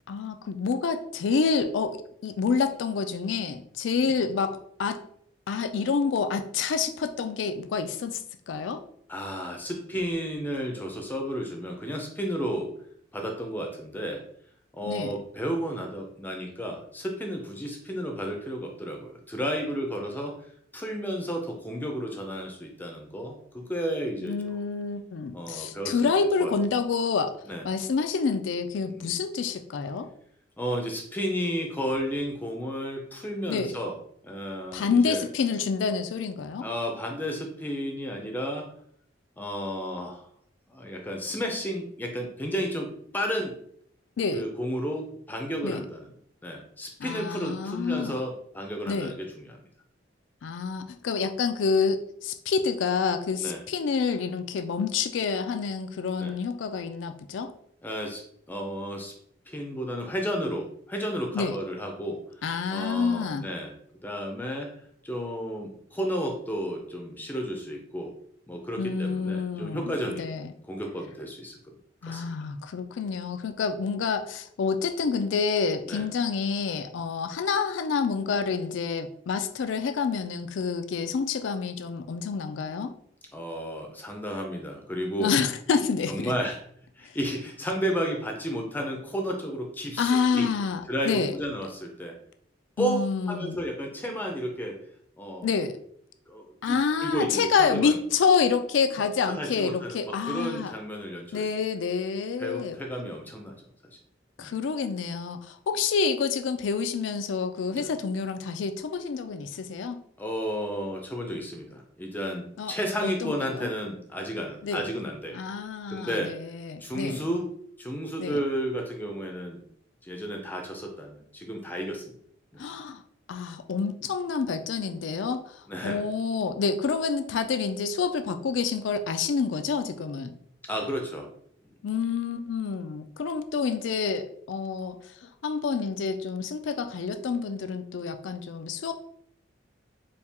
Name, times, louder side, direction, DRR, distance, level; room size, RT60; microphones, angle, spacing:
voice 1, 0.1-2.0 2.2-5.0 5.5-8.2 8.5-8.8 14.8-15.2 24.2-27.4 27.6-30.1 33.5-33.8 34.7-36.7 44.2-44.4 45.6-45.8 47.0-48.2 48.9-49.2 50.4-57.5 61.3-61.6 62.4-63.5 68.8-70.5 72.0-82.9 85.2-86.3 90.0-91.3 92.8-93.6 95.4-95.7 96.6-100.7 101.3-102.8 104.4-110.0 112.6-112.7 113.0-113.7 114.6-114.8 115.3-117.2 118.2-118.4 122.6-123.0 123.3-130.3 131.8-138.9, left 5 dB, 80° left, 9 dB, 0.4 m, -28 dB
voice 2, 9.1-12.7 13.1-14.2 14.7-24.3 25.3-26.1 26.4-26.5 27.5-27.7 28.9-29.1 30.6-33.9 34.2-35.2 36.6-38.7 39.4-40.3 40.7-43.6 44.3-46.0 46.4-49.6 53.4-53.6 56.2-56.3 57.8-58.2 58.5-59.1 59.5-62.2 62.7-63.7 64.0-64.7 65.0-68.1 68.5-70.3 70.7-71.7 72.1-72.3 75.8-76.0 83.3-85.3 86.1-86.6 87.0-90.5 90.9-92.1 92.8-94.8 95.2-95.5 96.3-98.0 99.3-101.5 102.4-103.6 104.4-104.5 107.7-107.9 110.2-115.4 115.9-116.3 116.8-117.5 117.8-119.6 120.0-122.0 122.5-122.6 125.7-126.0 130.6-131.3, equal, 10° left, 2 dB, 0.5 m, -32 dB
4.3 x 2.3 x 3.4 m, 0.66 s
head